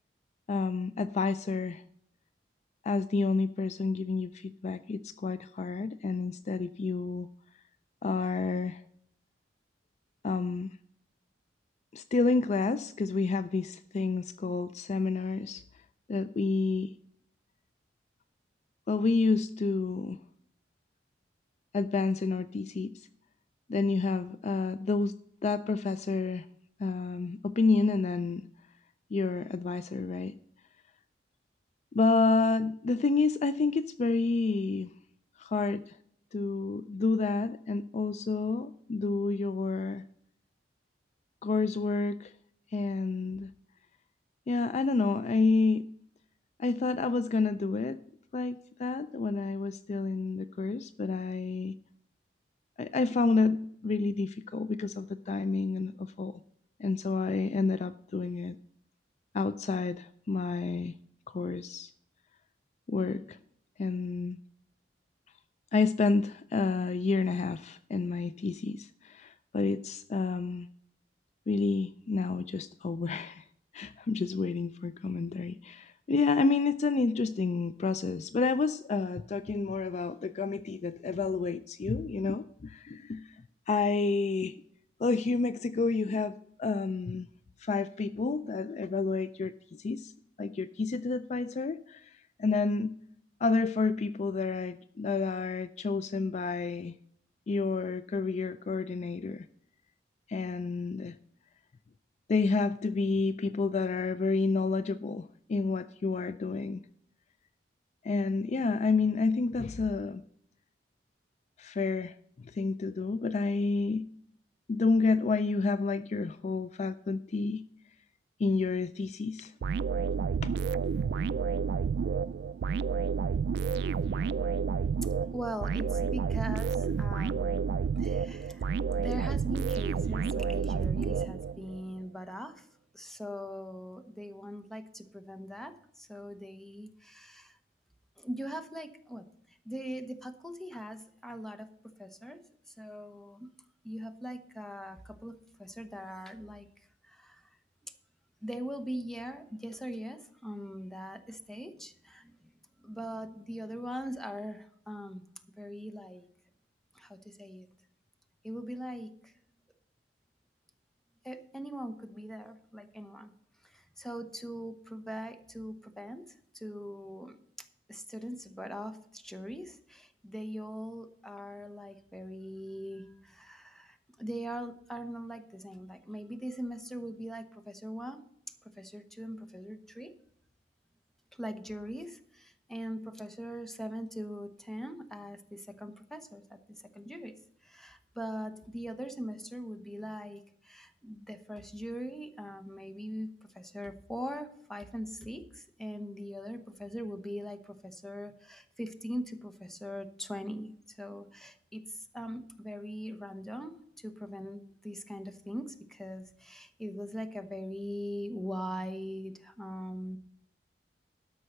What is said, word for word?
um, advisor as the only person giving you feedback. It's quite hard, and instead, if you are um, still in class, because we have these things called seminars that we well we use to advance in our theses. Then you have uh, those that professor um, opinion, and then your advisor, right? But the thing is, I think it's very hard to do that and also do your coursework. And yeah, I don't know. I I thought I was gonna do it like that when I was still in the course, but I I, I found that really difficult because of the timing and of all. And so I ended up doing it outside my course work. And I spent a year and a half in my thesis, but it's um, really now just over. I'm just waiting for commentary. Yeah, I mean, it's an interesting process, but I was uh, talking more about the committee that evaluates you, you know? I well here in Mexico you have um, five people that evaluate your thesis, like your thesis advisor, and then other four people that are that are chosen by your career coordinator, and they have to be people that are very knowledgeable in what you are doing. And yeah, I mean, I think that's a fair thing to do, but I don't get why you have like your whole faculty in your thesis. Well, it's because um, there has been cases where juries has been bought off, so they want like to prevent that. So they you have like well the the faculty has a lot of professors, so you have like a couple of professors that are like they will be yeah yes or yes on that stage, but the other ones are um very like how to say it it will be like a- anyone could be there, like anyone. So to provide to prevent to students but off the juries, they all are like very they are are not like the same. Like maybe this semester will be like professor one, professor two, and professor three, like juries, and professor seven to ten as the second professors at the second juries. But the other semester would be like the first jury, um, maybe professor four, five, and six, and the other professor would be like professor fifteen to professor twenty. So it's um, very random to prevent these kind of things because it was like a very wide. Um,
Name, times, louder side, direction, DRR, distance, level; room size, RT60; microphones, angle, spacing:
voice 1, 0.5-1.8 2.8-7.3 8.0-8.8 10.2-10.7 11.9-15.6 16.1-16.9 18.9-20.2 21.7-23.1 23.7-25.1 25.4-26.5 26.8-28.4 29.1-30.3 31.9-34.9 35.4-36.0 36.3-40.0 41.4-42.3 42.7-43.5 44.5-45.9 46.6-48.0 48.3-51.7 52.8-56.3 56.8-58.6 59.3-60.9 61.3-61.9 62.9-63.4 63.8-64.4 65.7-70.7 71.5-73.4 73.7-83.2 83.7-84.5 85.0-86.3 86.6-87.3 87.6-90.1 90.4-92.1 92.4-92.9 93.4-97.0 97.5-99.5 100.3-101.2 102.3-106.8 108.0-110.2 111.6-114.0 114.7-117.6 118.4-119.5 120.4-120.5, left 4 dB, 40° left, 14 dB, 0.3 m, -29 dB
sound 1, 119.6-131.8, right 6 dB, 65° right, 0.3 m, -30 dB
voice 2, 125.3-127.7 128.0-128.7 129.0-132.7 132.9-137.6 138.2-139.2 139.6-141.7 142.0-142.4 142.8-143.5 143.8-146.7 147.0-147.4 148.4-152.5 152.8-155.2 155.6-156.2 156.9-157.7 158.4-159.3 161.2-163.3 163.6-166.3 166.5-167.4 167.9-178.2 178.8-180.1 181.4-187.3 187.6-193.3 193.5-210.2, equal, 5° left, 8 dB, 0.9 m, -41 dB
12.5 x 5.5 x 6.5 m, 0.68 s
head